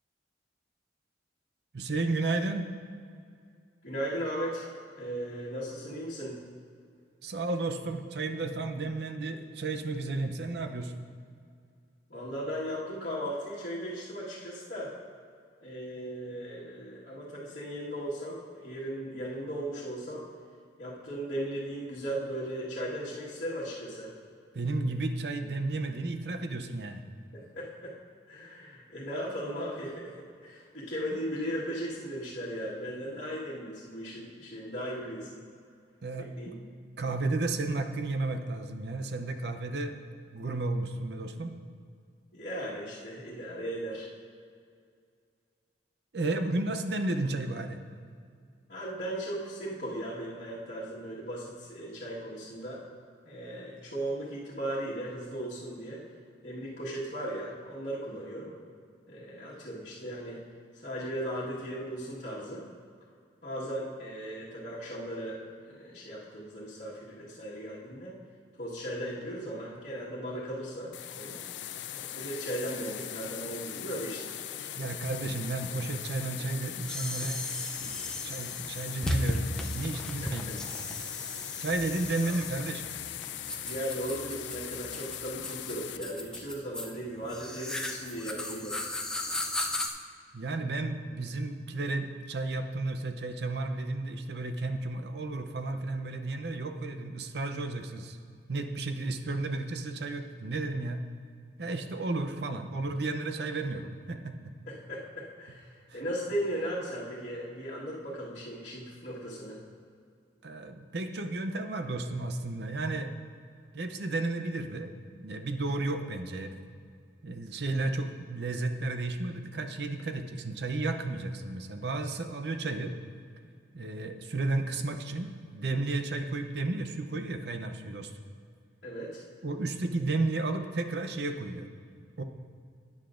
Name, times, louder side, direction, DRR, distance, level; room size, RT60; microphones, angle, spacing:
voice 1, 1.7-2.7 7.2-10.9 24.5-27.0 36.0-36.3 37.0-39.9 40.3-41.6 46.1-47.8 74.8-77.4 77.8-80.7 81.6-82.9 90.3-98.2 98.5-101.0 101.6-104.5 105.9-106.0 110.4-113.1 113.7-116.6 117.2-122.9 123.7-128.1 129.4-131.7 132.2-132.3, right 2 dB, 65° right, 7 dB, 0.6 m, -33 dB
voice 2, 3.8-6.4 12.1-14.9 15.6-20.2 20.8-24.1 27.3-27.9 28.3-35.4 36.2-36.5 42.3-44.1 48.7-52.8 53.2-56.0 56.4-58.5 59.1-60.4 60.8-62.6 63.4-68.1 68.6-71.4 71.9-74.8 80.2-80.3 81.5-81.6 82.2-82.3 83.6-88.8 104.7-109.6 128.8-129.2, right 1 dB, 60° left, -11 dB, 1.6 m, -37 dB
Rushing Water with no wind, 70.9-86.0, left 11 dB, 80° left, 0.4 m, -40 dB
sound 1, 76.9-89.9, left 1 dB, 5° left, 0.5 m, -37 dB
12.5 x 9.8 x 2.5 m, 2.2 s
head